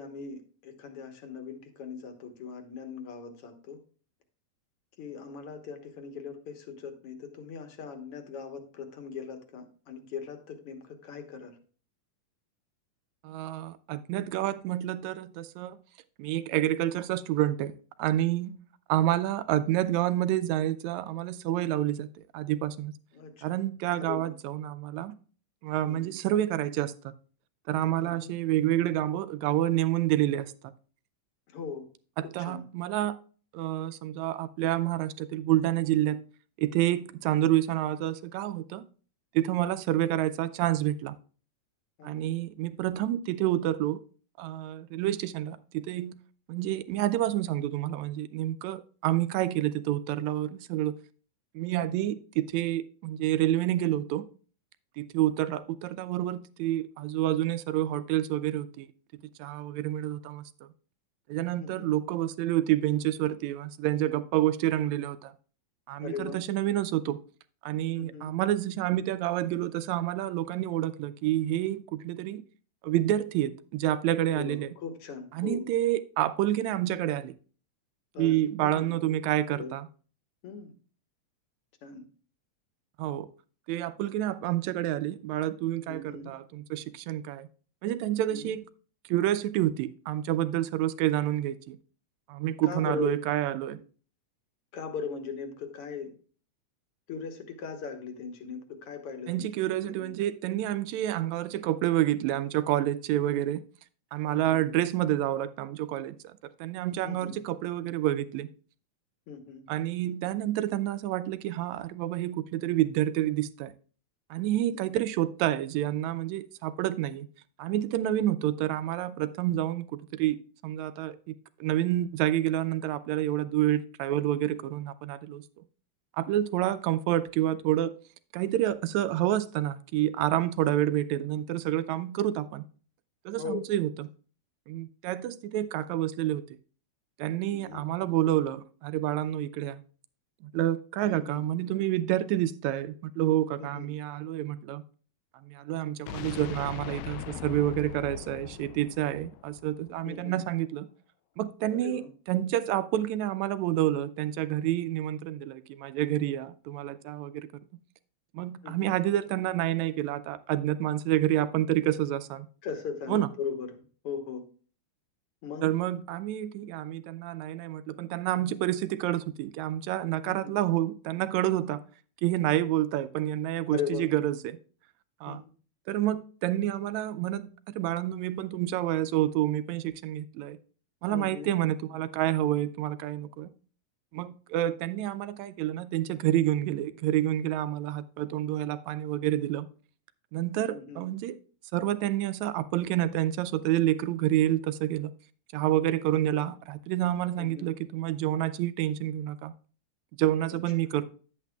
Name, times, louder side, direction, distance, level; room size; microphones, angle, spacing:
voice 1, 0.0-3.8 5.0-11.6 23.1-23.6 24.0-24.3 25.9-26.1 28.0-28.4 31.5-31.9 32.2-32.6 42.0-42.3 61.6-61.9 66.0-66.4 68.0-68.3 74.3-75.7 78.1-78.9 79.5-79.7 80.4-80.7 81.8-82.1 85.9-86.3 88.3-88.5 92.6-93.2 93.7-93.8 94.7-96.1 97.1-99.5 99.9-100.1 104.3-104.8 107.0-107.3 109.3-109.7 114.6-114.8 130.6-130.7 133.4-133.6 137.5-137.8 141.0-141.4 143.6-143.9 150.0-150.4 151.7-152.1 158.6-158.9 162.6-163.8 164.0-164.4 165.4-165.7 170.2-170.6 173.7-174.1 175.3-175.4 181.1-181.6 190.7-191.1 197.4-197.7, left 6 dB, 60° left, 1.9 m, -39 dB
voice 2, 13.2-15.8 16.2-17.7 18.0-18.6 18.9-22.1 22.3-22.9 23.4-25.2 25.6-27.1 27.7-30.7 32.2-33.2 33.5-36.2 36.6-38.9 39.3-41.1 42.0-44.0 44.4-46.2 46.5-50.9 51.6-54.3 55.0-58.9 59.4-60.7 61.3-65.3 65.9-67.2 67.6-72.4 72.8-74.7 75.3-77.3 78.2-79.9 83.0-83.3 83.7-87.5 87.8-88.7 89.1-91.8 92.3-93.8 99.3-103.6 104.1-106.2 106.4-108.5 109.7-113.7 114.3-117.3 117.6-120.4 120.6-121.3 121.6-125.4 126.1-128.0 128.3-132.6 133.3-134.1 134.7-136.5 137.2-139.8 140.4-144.8 145.4-150.9 151.4-152.0 152.3-157.5 158.3-162.5 163.1-163.3 165.6-171.8 172.2-174.6 175.2-175.4 175.9-180.6 181.0-183.5 184.1-189.7 190.3-191.4 191.7-195.1 195.5-199.5 200.2-201.0, right 13 dB, 80° right, 1.8 m, -28 dB
sound 1, 146.1-150.0, left 10 dB, 80° left, 1.6 m, -40 dB
11.0 x 8.2 x 2.3 m
omnidirectional pair, 3.4 m